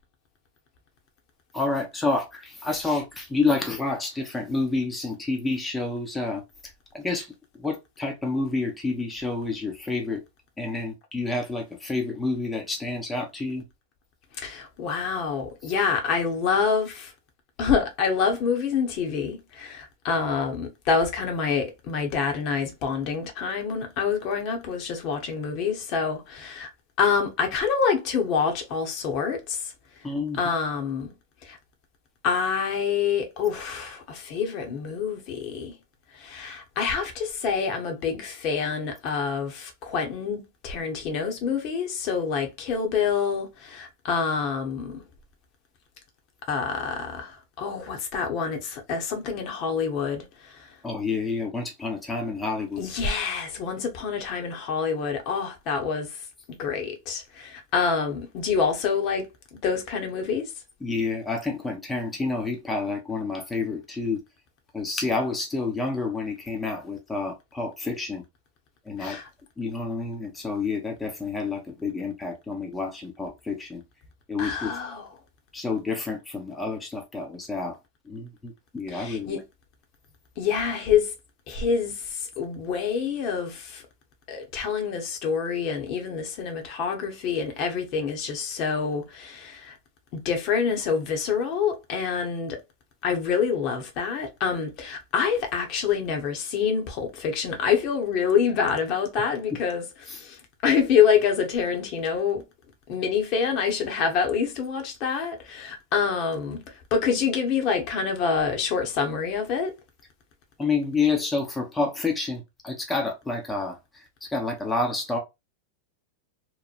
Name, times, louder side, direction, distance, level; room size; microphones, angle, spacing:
voice 1, 1.5-6.4 6.9-7.3 7.6-10.2 10.6-13.6 30.0-30.4 50.8-52.9 60.8-64.2 64.7-68.2 68.9-69.2 69.6-73.8 74.3-74.7 75.5-77.8 78.1-79.4 110.6-113.8 114.3-115.2, left 3 dB, 10° left, 0.6 m, -29 dB
voice 2, 14.3-17.1 17.6-26.7 27.0-29.7 30.3-31.1 31.4-31.6 32.2-35.8 36.1-45.0 46.5-50.7 52.8-56.3 56.6-59.3 59.6-60.5 69.0-69.3 74.4-75.2 78.9-79.4 80.4-81.1 81.5-83.8 84.3-89.8 90.1-92.6 93.0-102.4 102.9-109.7, left 6 dB, 50° left, 0.9 m, -26 dB
3.0 x 2.1 x 2.4 m
hypercardioid pair, 110°, 0 cm